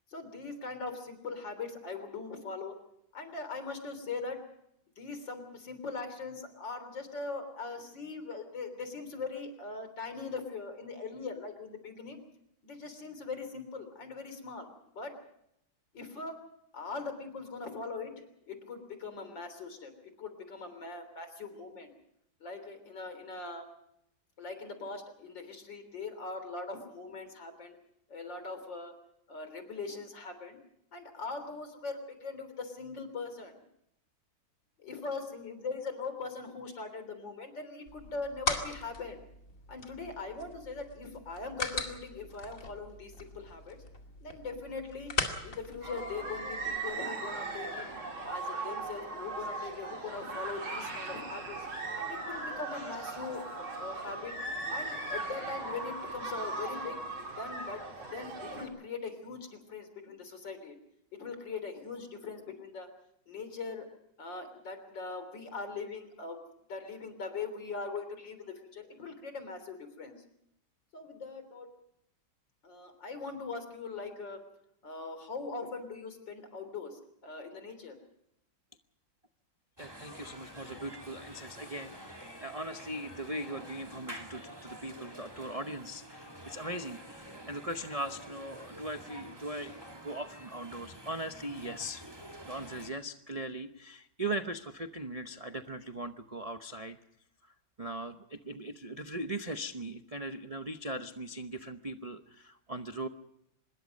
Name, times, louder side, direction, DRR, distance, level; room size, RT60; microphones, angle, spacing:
voice 1, 0.1-2.7 3.1-4.4 5.0-12.2 12.6-14.7 14.9-15.1 15.9-16.4 16.7-18.1 18.5-21.9 22.4-23.7 24.4-27.8 28.1-28.9 29.3-30.6 30.9-33.6 34.8-39.2 39.7-43.8 44.2-45.1 45.4-47.9 48.3-51.7 51.9-53.4 53.8-54.4 54.7-57.0 57.4-60.7 61.1-62.9 63.3-63.9 64.2-66.4 66.7-70.2 70.9-71.7 72.6-74.4 74.8-78.0, left 4 dB, 65° left, 9 dB, 4.1 m, -41 dB
sound 1, 37.9-46.8, left 3 dB, 40° left, 2.6 m, -39 dB
sound 2, 45.8-58.7, right 3 dB, 80° right, 4.8 m, -38 dB
sound 3, 79.8-92.9, right 1 dB, 10° right, 2.8 m, -48 dB
voice 2, 79.8-92.0 92.4-97.0 97.8-103.1, right 1 dB, 60° right, 6 dB, 0.3 m, -39 dB
25.0 x 21.5 x 5.3 m, 0.78 s
omnidirectional pair, 2.2 m